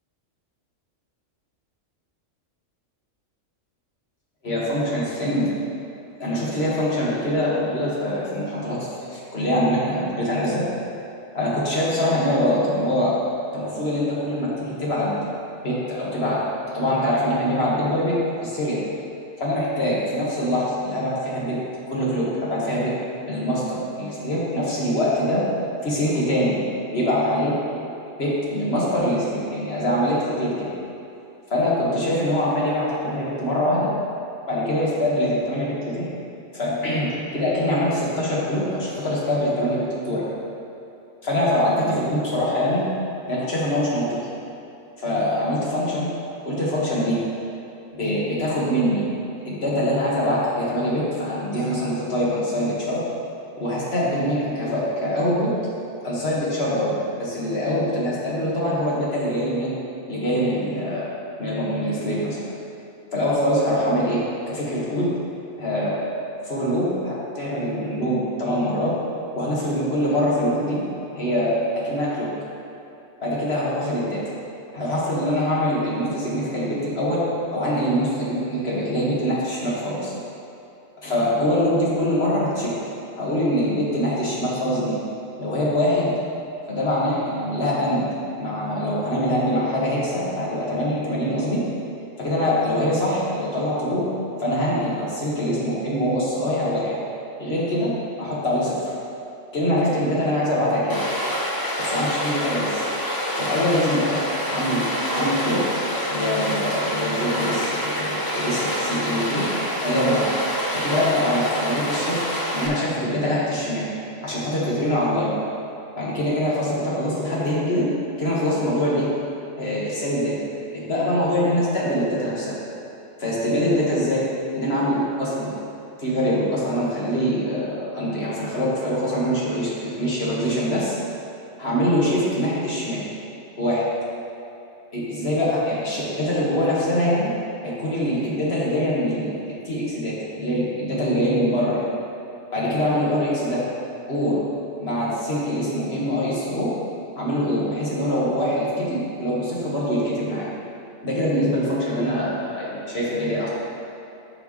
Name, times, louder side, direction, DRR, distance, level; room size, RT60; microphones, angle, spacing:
voice 1, 4.4-5.5 6.2-10.6 11.3-13.2 13.5-15.3 15.6-16.4 16.7-18.2 18.4-18.8 19.4-21.6 21.9-22.9 23.3-25.5 25.8-26.6 26.9-27.6 28.2-30.7 31.5-33.9 34.5-36.1 36.5-40.2 41.2-42.8 43.3-44.2 45.0-46.1 46.4-47.2 47.9-49.1 49.4-53.0 53.6-55.5 56.0-59.7 60.1-61.1 61.4-62.4 63.1-65.1 65.6-66.0 66.4-69.0 69.3-70.8 71.1-72.3 73.2-74.2 74.7-80.1 81.0-82.7 83.2-85.0 85.4-86.1 86.7-88.1 88.4-91.6 92.2-94.1 94.4-96.9 97.4-98.9 99.5-101.0 101.8-102.8 103.3-105.6 106.1-109.5 109.8-110.3 110.7-112.2 112.5-113.9 114.2-115.4 116.0-117.9 118.2-119.1 119.6-120.4 120.7-122.5 123.2-124.2 124.5-125.5 126.0-131.0 131.6-133.0 133.6-133.9 134.9-137.3 137.6-141.8 142.5-143.6 144.1-144.4 144.8-146.7 147.2-150.5 151.0-153.5, equal, 50° left, -7 dB, 2.0 m, -24 dB
Stream, 100.9-112.7, equal, 20° left, 1.0 m, -27 dB
13.5 x 5.0 x 3.2 m, 2.7 s
omnidirectional pair, 1.3 m